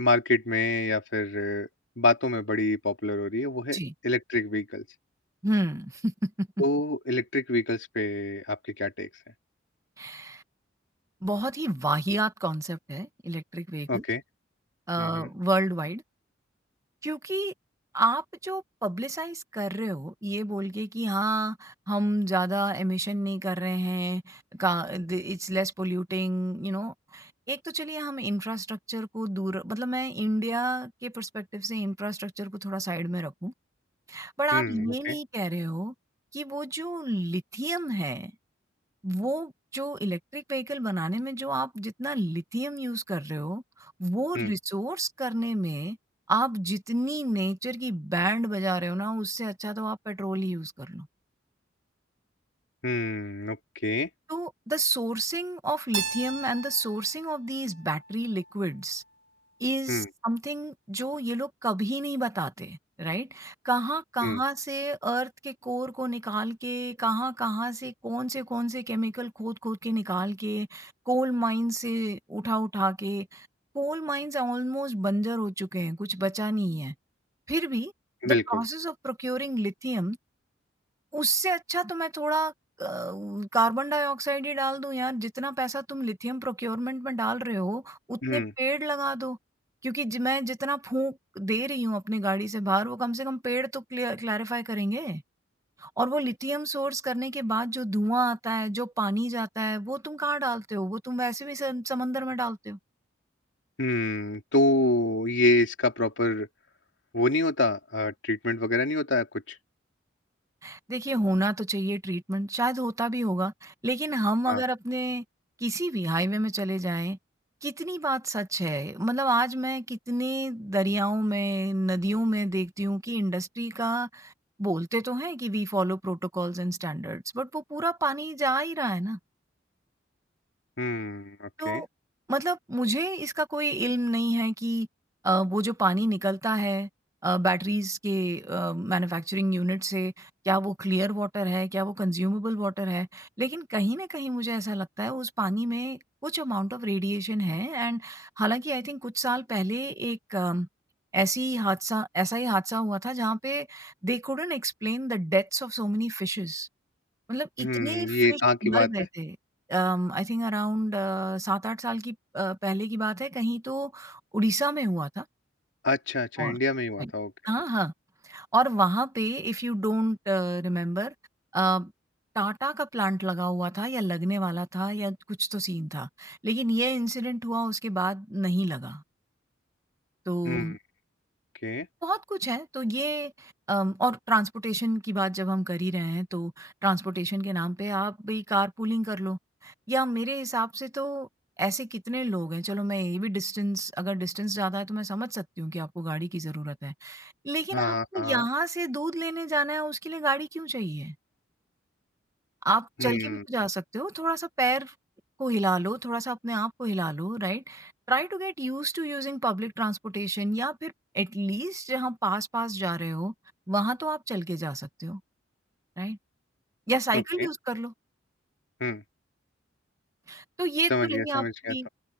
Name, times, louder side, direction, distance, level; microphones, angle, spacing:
voice 1, 0.0-1.7 2.0-3.8 4.0-4.8 6.6-9.1 13.9-14.2 15.0-15.3 34.5-35.2 44.3-44.5 52.8-53.6 53.8-54.1 59.9-60.1 64.2-64.4 78.2-78.6 88.2-88.5 103.8-106.5 107.1-109.6 114.5-114.6 130.8-131.8 157.6-159.1 165.8-167.3 180.4-180.8 181.6-181.9 197.7-198.5 203.0-203.4 217.1-217.5 218.8-219.0 220.9-221.9, left 2 dB, 70° left, 3.4 m, -27 dB
voice 2, 5.4-6.5 10.0-10.4 11.2-14.0 14.9-16.0 17.0-17.5 17.9-33.5 34.1-35.9 36.3-38.3 39.0-46.0 46.3-51.1 54.3-59.0 59.6-73.5 73.7-76.9 77.5-77.9 78.2-80.2 81.1-82.5 82.8-89.4 89.8-95.2 95.8-102.8 110.6-115.2 115.6-117.2 117.6-124.3 124.6-129.2 131.6-131.9 132.3-134.9 135.2-136.9 137.2-150.7 151.1-156.7 157.3-159.4 159.7-165.3 166.4-166.6 167.0-167.1 167.4-167.9 168.2-171.1 171.5-171.9 172.3-179.0 180.3-180.8 182.0-191.3 191.6-201.1 202.6-204.9 205.4-213.3 213.7-215.2 216.0-216.2 216.9-217.9 220.3-221.9, right 1 dB, 15° right, 1.4 m, -29 dB
Keyboard (musical), 55.9-58.7, right 5 dB, 80° right, 2.5 m, -36 dB
head